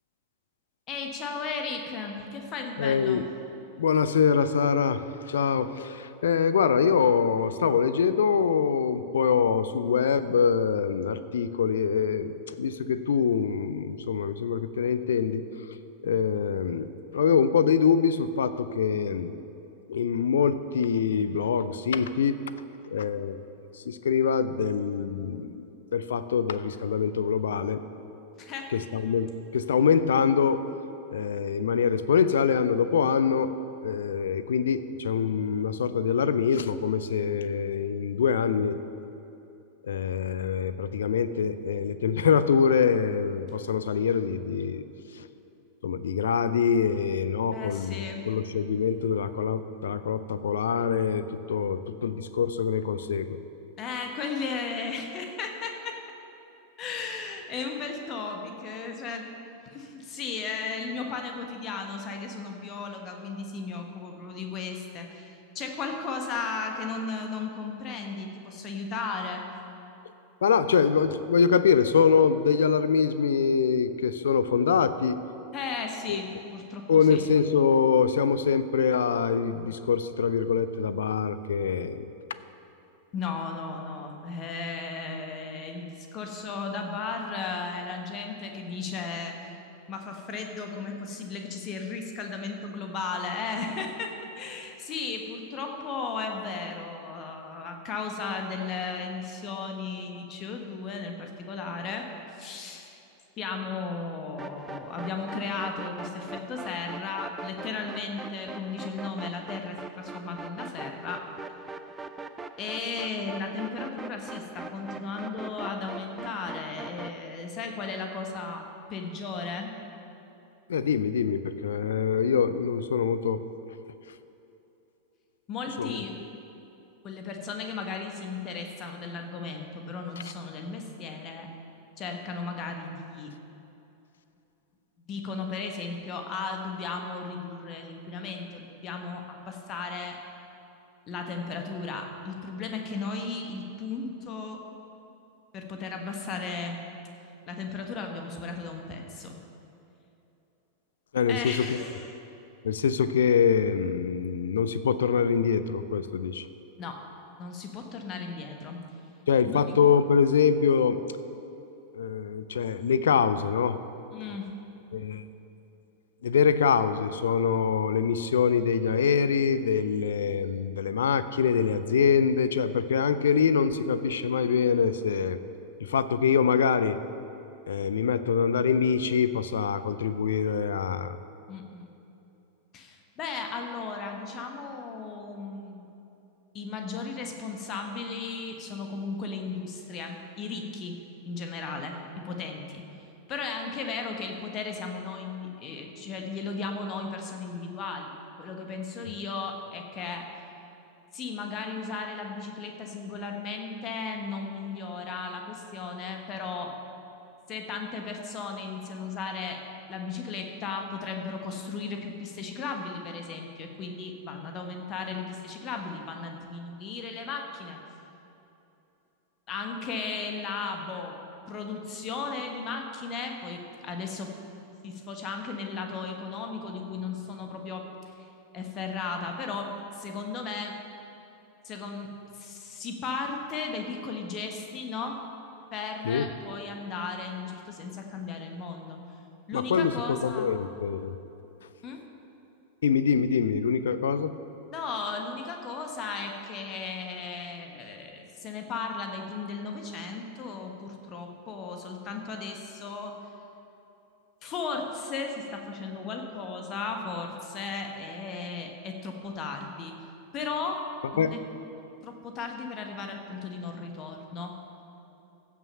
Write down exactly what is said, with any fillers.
Ehi, ciao Eric, che fai di bello? Ehi, buonasera Sara, ciao. Eh, guarda, io stavo leggendo un po' sul web eh, articoli e visto che tu, insomma, mi sembra che te ne intendi, ehm, avevo un po' dei dubbi sul fatto che in molti blog, siti, eh, si scriva del, del fatto del riscaldamento globale che sta, aumen- che sta aumentando eh, in maniera esponenziale anno dopo anno, eh, e quindi c'è un- una sorta di allarmismo, come se in due anni eh, praticamente eh, le temperature possano salire di, di, insomma, di gradi, e, no, Eh sì, con, con lo scioglimento della, calo- della calotta polare, tutto, tutto il discorso che ne consegue. eh, quelli è... è un bel topic, eh, cioè, sì, è il mio pane quotidiano, sai che sono biologa, quindi sì, mi occupo proprio di queste. C'è qualcosa che non, non comprendi? Ti posso aiutare? Ma no, cioè, voglio voglio capire, sono degli allarmismi che sono fondati Eh sì, purtroppo o nel sì. senso siamo sempre ai discorsi tra virgolette da bar che... No, no, no. Eh, il discorso da bar è la gente che dice: Ma fa freddo, com'è possibile che ci sia il riscaldamento globale? eh?" Sì, purtroppo è vero, eh, a causa delle emissioni di C O due nel particolare, stiamo, abbiamo creato questo effetto serra, letteralmente, come dice il nome, la Terra si è trasformata in una serra e la temperatura si sta continuando ad aumentare. E sai qual è la cosa peggiore? Eh, dimmi, dimmi, perché io non sono molto... insomma... Molti, quelle persone che magari si interessano dell'argomento, però non sono del mestiere, cercano magari di, dicono per esempio, ah, dobbiamo ridurre l'inquinamento, dobbiamo abbassare la temperatura. Il problema è che noi il punto per poter abbassare la temperatura l'abbiamo superato da un pezzo. Eh, nel Eh, senso che, nel senso che mh, non si può tornare indietro, questo dici. no, non si può tornare indietro. Cioè il L'uni- fatto, per esempio, eh, cioè le cause, no? Mm, Eh, le vere cause sono le emissioni degli aerei, delle, delle macchine, delle aziende, cioè perché anche lì non si capisce mai bene se il fatto che io magari eh, mi metto ad andare in bici possa contribuire a... mm, mm. Beh, allora, diciamo, mm, i maggiori responsabili sono comunque le industrie, i ricchi in generale, i potenti. Però è anche vero che il potere siamo noi, indi- eh, cioè glielo diamo noi persone individuali. Quello che penso io è che sì, magari usare la bicicletta singolarmente non migliora la questione, però se tante persone iniziano a usare la bicicletta potrebbero costruire più piste ciclabili, per esempio, e quindi vanno ad aumentare le piste ciclabili, vanno a diminuire le macchine. Anche la boh, produzione di macchine, poi adesso si sfocia anche nel lato economico di cui non sono proprio eh, ferrata, però secondo me secon- si parte dai piccoli gesti, no? Per Sì? poi andare in un certo senso a cambiare il mondo. Ma L'unica quello cosa... sicuramente. Mm? Dimmi, dimmi, dimmi, l'unica cosa? No, l'unica cosa è che eh, se ne parla dai primi del Novecento, purtroppo soltanto adesso forse si sta facendo qualcosa, forse è, è troppo tardi, però non è Vabbè. troppo tardi per arrivare al punto di non ritorno.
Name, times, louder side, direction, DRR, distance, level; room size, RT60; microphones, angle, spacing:
voice 1, 0.9-3.2 28.4-28.7 47.5-48.2 53.8-56.0 56.8-59.2 59.7-69.4 75.5-77.2 83.1-89.3 89.9-103.0 103.4-111.2 112.6-119.7 125.5-126.1 127.0-131.5 132.0-133.3 135.1-140.2 141.1-144.6 145.5-146.8 147.5-149.3 151.3-152.1 156.8-157.0 157.4-158.8 159.5-159.8 164.1-164.5 181.5-181.9 182.7-185.9 186.5-191.0 191.2-192.8 193.3-198.1 198.4-200.3 201.1-206.7 207.5-209.6 209.9-217.8 219.5-221.2 221.5-224.3 224.8-227.8 228.2-228.3 228.5-230.7 231.6-232.1 232.3-235.2 235.7-239.0 239.5-240.6 241.8-242.0 244.7-253.1 254.4-260.0 260.3-260.8 261.1-261.4 262.0-264.6, left 4 dB, 35° left, 3 dB, 1.4 m, -35 dB
voice 2, 2.8-3.2 3.8-15.4 16.0-16.9 17.1-19.3 19.9-22.4 22.9-23.4 23.7-27.8 28.7-30.6 31.1-33.5 33.8-38.8 39.9-44.8 45.2-45.3 45.8-53.4 70.4-75.2 76.1-76.2 76.9-82.1 120.7-123.4 125.8-126.0 151.1-151.8 152.6-156.5 159.3-161.0 161.9-163.8 164.9-165.2 166.2-175.4 175.8-177.0 177.7-181.2 236.0-236.3 239.5-241.1 242.8-244.3 261.2-261.3, left 7 dB, 65° left, 14 dB, 0.4 m, -24 dB
sound 1, 104.4-117.2, right 3 dB, 10° right, 0.5 m, -41 dB
15.5 x 6.0 x 5.6 m, 2.9 s
figure-of-eight pair, 90°, 0 cm